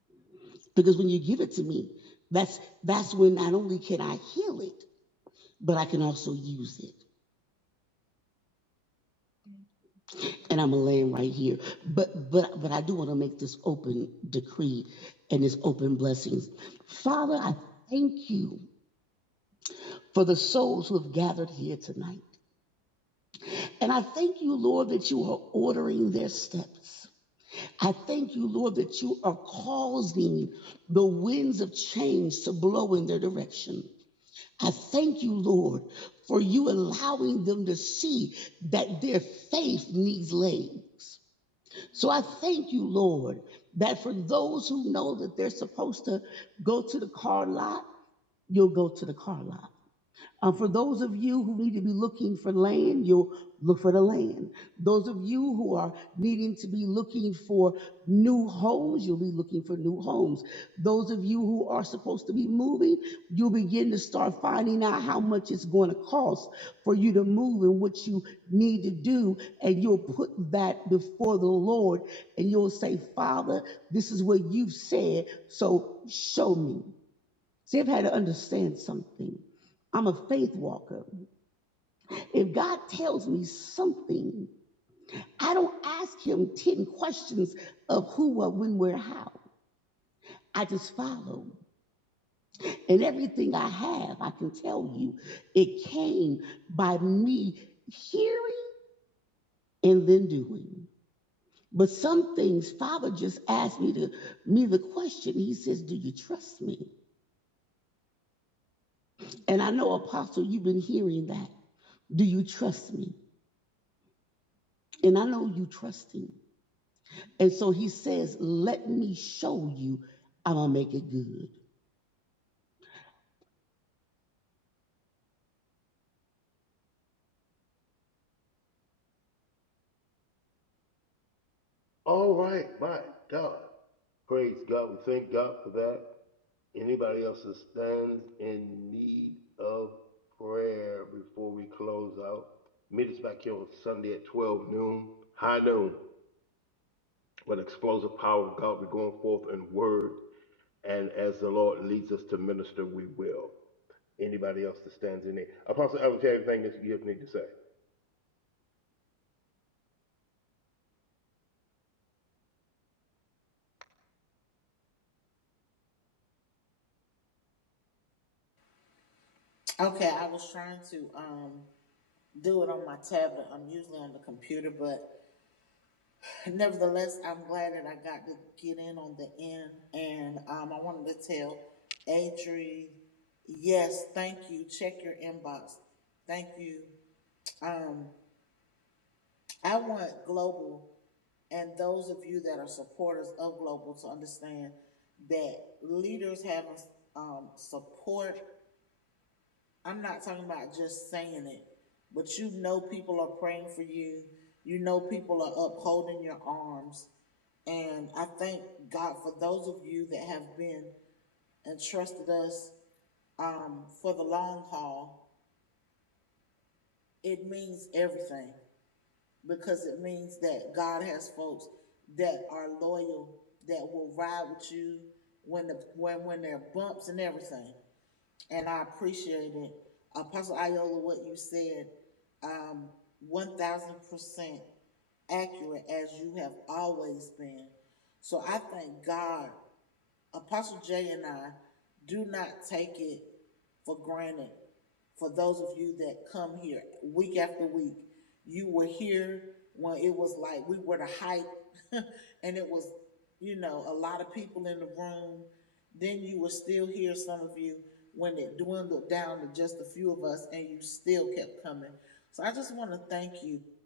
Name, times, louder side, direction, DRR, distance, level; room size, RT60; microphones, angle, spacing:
voice 1, 0.4-2.6 2.8-4.7 5.6-6.9 9.5-9.6 10.1-17.5 17.9-18.7 19.6-22.2 23.4-27.1 27.5-33.8 34.3-41.2 41.7-47.8 48.5-49.6 50.2-76.8 77.7-79.4 79.9-81.3 82.1-84.5 85.1-89.2 90.2-91.5 92.6-98.7 99.8-100.9 101.7-106.8 109.2-111.5 112.1-113.1 115.0-116.3 117.1-120.0 120.4-121.5 122.8-123.1, left 1 dB, 5° right, 7 dB, 0.9 m, -28 dB
voice 2, 132.1-133.7 134.3-136.0 136.7-139.9 140.4-142.4 142.9-145.1 145.4-145.9 147.5-150.1 150.8-153.5 154.2-154.8 155.0-157.5, left 3 dB, 30° left, 7 dB, 1.0 m, -31 dB
voice 3, 169.7-171.6 172.3-175.0 176.2-181.6 182.1-182.9 183.4-185.7 186.3-186.9 187.6-188.1 189.6-190.8 191.5-194.7 195.2-196.8 197.1-198.4 199.8-201.6 202.1-204.3 204.6-207.0 207.7-210.9 211.6-212.7 213.4-215.1 217.2-218.5 219.4-221.7 222.1-223.3 223.6-225.0 225.4-227.7 228.5-229.7 230.1-231.9 232.4-232.9 233.2-234.6 235.3-237.7 238.2-239.5 240.3-241.5 242.0-243.2 243.9-244.5 245.2-247.9 248.5-249.4 249.7-251.4 251.9-252.9 253.4-255.4 255.9-257.8 258.1-261.9 262.3-263.6, left 5 dB, 50° left, 2 dB, 2.7 m, -34 dB
30.0 x 18.5 x 9.9 m, 0.84 s
omnidirectional pair, 2.1 m